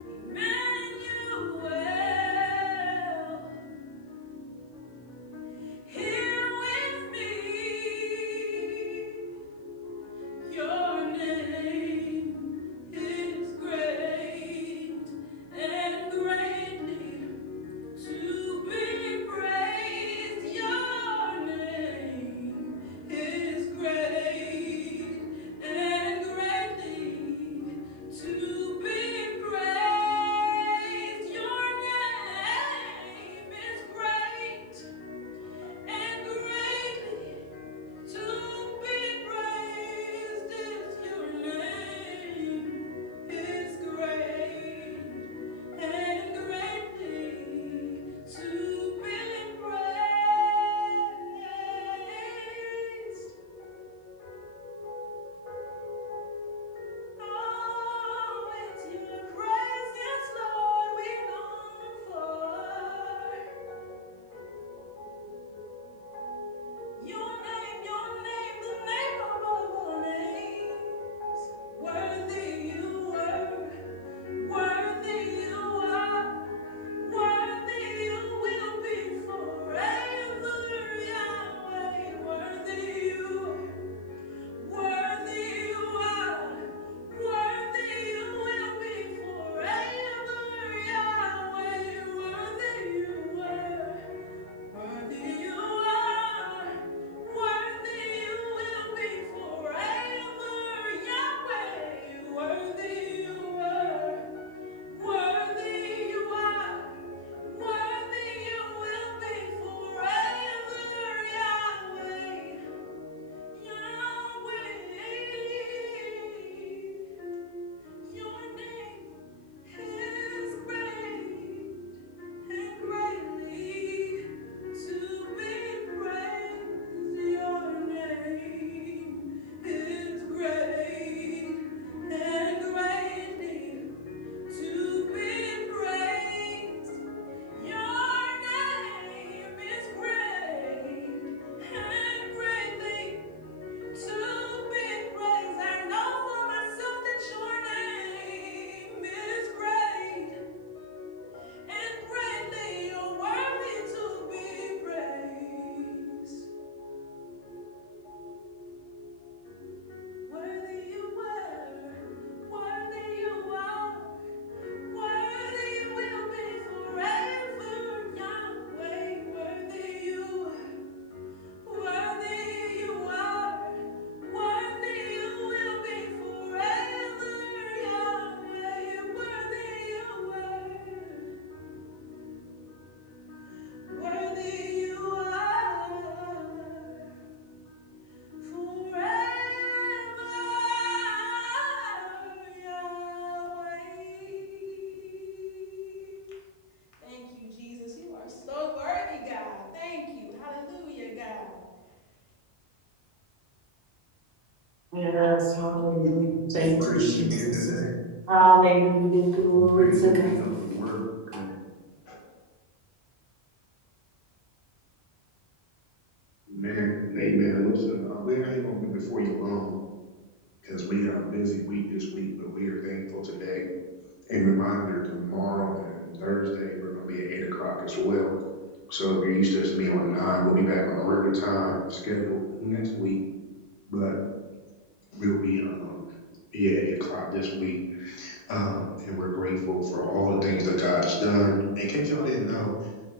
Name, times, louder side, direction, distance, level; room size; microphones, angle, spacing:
voice 1, 0.0-196.3 197.0-201.6, left 2 dB, 85° left, 1.0 m, -33 dB
voice 2, 204.9-206.3 206.5-207.3 207.7-207.8 208.3-210.4, right 2 dB, 60° right, 0.7 m, -21 dB
voice 3, 206.6-208.0 209.5-211.5 212.1-212.2 216.5-219.8 220.6-223.7 224.3-228.3 228.9-233.2 233.9-234.2 235.1-236.1 236.5-242.9, equal, 60° left, 0.7 m, -27 dB
2.2 x 2.1 x 3.1 m
omnidirectional pair, 1.2 m